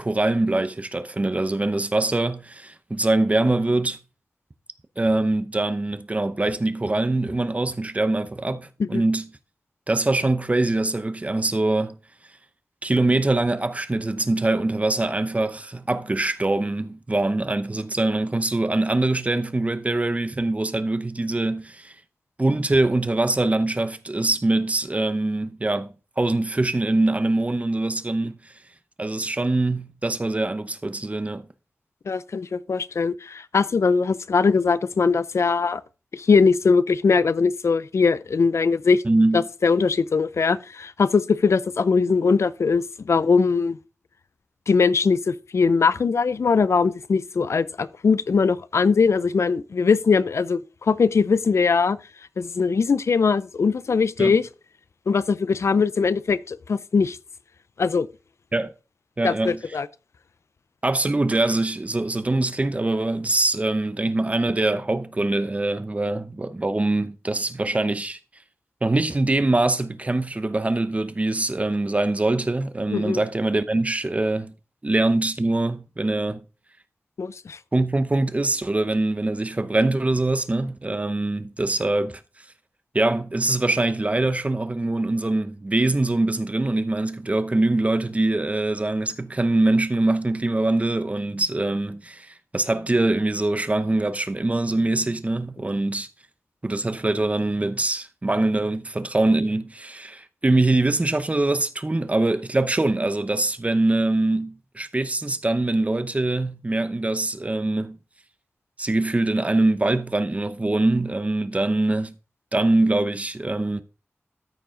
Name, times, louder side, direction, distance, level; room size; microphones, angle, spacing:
voice 1, 0.0-4.0 5.0-9.3 9.9-12.0 12.8-21.9 22.4-28.5 29.0-31.5 39.0-39.5 54.2-54.4 58.5-58.7 59.2-59.6 60.8-68.2 68.8-74.5 74.8-76.4 77.7-82.2 82.9-96.1 96.6-108.0 108.8-112.1 112.5-113.8, right 2 dB, 30° right, 0.7 m, -23 dB
voice 2, 32.1-35.8 36.1-39.0 39.3-43.8 44.7-52.0 52.4-54.5 55.1-57.2 57.8-58.1 59.2-59.9 72.9-73.2 77.2-77.6, left 5 dB, 75° left, 0.5 m, -21 dB
13.5 x 4.8 x 3.8 m
wide cardioid pair, 75°, 5 cm